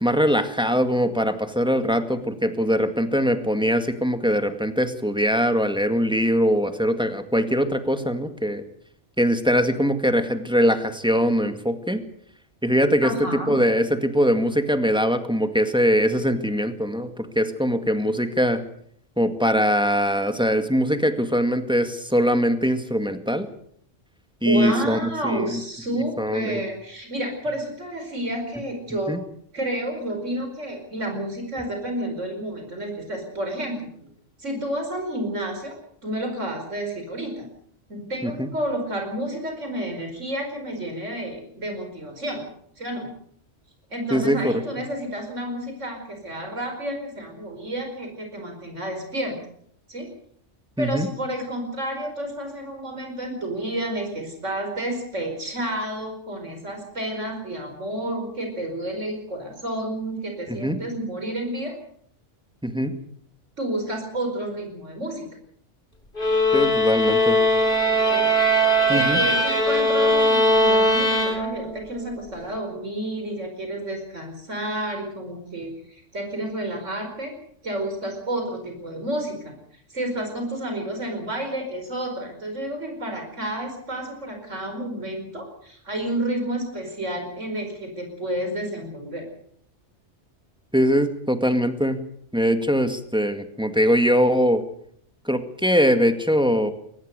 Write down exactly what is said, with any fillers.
más relajado como para pasar el rato, porque pues de repente me ponía así como que de repente a estudiar o a leer un libro o a hacer otra, cualquier otra cosa, ¿no? Que, que necesitara así como que re- relajación o enfoque. Y fíjate que este tipo Ajá. de, este tipo de música me daba como que ese, ese sentimiento, ¿no? Porque es como que música como para, o sea, es música que usualmente es solamente instrumental y son Wow, así, y son, súper. Mira, por eso te decía que yo ujú, creo, yo opino que la música es dependiendo del momento en el que estés. Por ejemplo, si tú vas al gimnasio, tú me lo acabas de decir ahorita, tengo que ujú, colocar música que me dé energía, que me llene de, de motivación, ¿sí o no? sí, Entonces sí, ahí tú correcto. necesitas una música que sea rápida, que sea movida, que, que te mantenga despierto, ¿sí? Pero si Ujú, por el contrario tú estás en un momento en tu vida en el que estás despechado con esas penas de amor, que te duele el corazón, que te ujú, sientes morir en vida, ujú. tú buscas otro ritmo de música. Sí, totalmente. ¿Sí? Si Ujú, tú te encuentras en, en una situación en la que tú te quieres acostar a dormir y ya quieres descansar y como que ya quieres relajarte, ya buscas otro tipo de música. Si estás con tus amigos en un baile, es otra. Entonces yo digo que para cada espacio, para cada momento, hay un ritmo especial en el que te puedes desenvolver. sí, sí, totalmente. De hecho, este, como te digo, yo creo que de hecho.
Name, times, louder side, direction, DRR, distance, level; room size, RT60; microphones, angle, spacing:
voice 1, 0.0-8.6 9.2-12.0 12.6-13.1 13.5-18.6 19.2-23.5 24.4-25.6 26.2-26.6 29.1-29.2 38.2-38.5 44.1-44.6 50.8-51.1 60.5-60.8 62.6-63.0 66.5-67.4 68.9-69.2 90.7-92.0 92.3-94.6 95.3-96.7, equal, 5° right, 7 dB, 2.0 m, -22 dB
voice 2, 13.0-13.5 24.4-29.2 29.5-34.1 34.4-35.7 36.0-37.5 37.9-42.4 42.8-43.1 43.9-49.4 49.9-50.1 50.8-61.8 63.6-65.3 68.1-68.3 68.9-77.3 77.6-79.5 79.9-89.3, right 1 dB, 85° right, 3 dB, 5.2 m, -30 dB
sound 1, 66.2-71.8, equal, 45° left, 3.3 m, -20 dB
22.5 x 19.5 x 6.7 m, 0.65 s
omnidirectional pair, 1.2 m